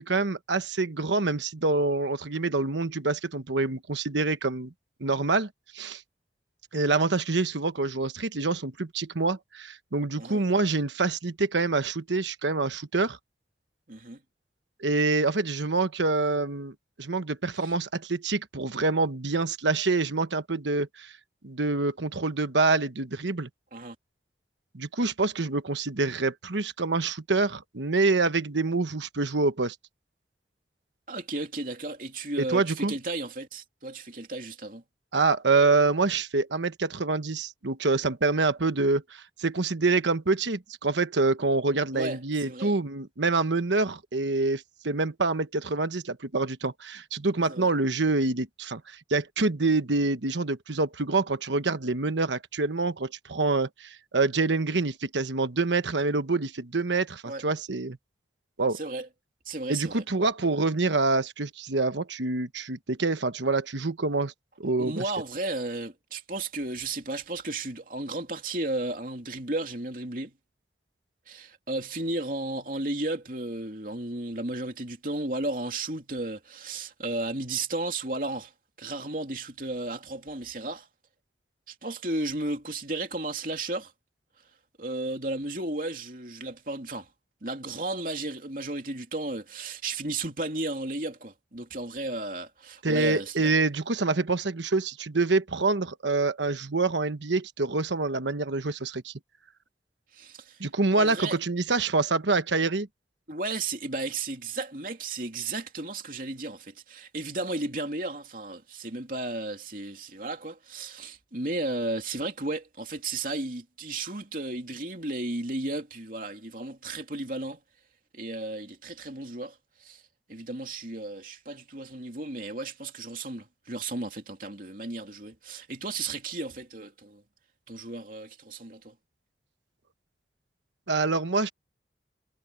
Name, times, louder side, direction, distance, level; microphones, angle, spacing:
voice 1, 0.0-4.7 5.0-6.0 6.7-13.2 14.8-21.1 21.4-23.5 24.7-29.7 32.4-32.9 35.1-58.0 58.6-58.8 59.7-64.3 64.6-65.0 92.8-99.1 100.6-102.9 130.9-131.5, right 3 dB, 90° right, 1.2 m, -26 dB
voice 2, 13.9-14.2 17.6-17.7 23.7-23.9 31.1-34.8 41.9-42.7 47.5-47.7 57.3-57.4 58.7-59.1 59.5-60.0 64.8-70.3 71.3-78.5 78.8-80.9 81.7-83.9 84.8-87.1 87.4-93.5 100.1-100.6 101.0-101.4 103.3-117.6 118.1-120.0 120.3-127.2 127.7-128.9, right 2 dB, 50° right, 3.0 m, -34 dB
head